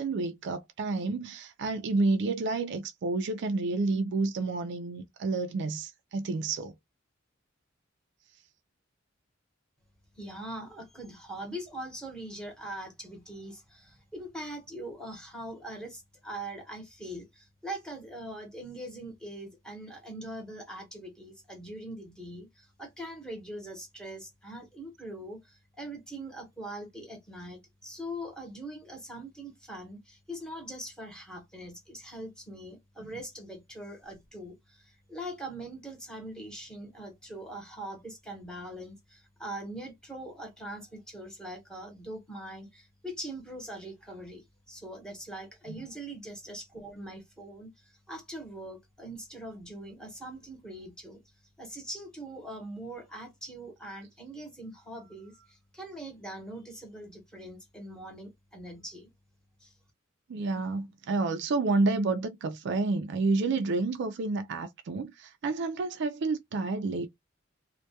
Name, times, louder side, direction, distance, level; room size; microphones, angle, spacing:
voice 1, 0.0-6.7 45.7-45.8 60.3-67.1, right 3 dB, 60° right, 0.4 m, -30 dB
voice 2, 10.1-51.2 51.6-59.1 59.6-59.7, right 1 dB, 5° left, 0.9 m, -42 dB
2.2 x 2.2 x 2.7 m
head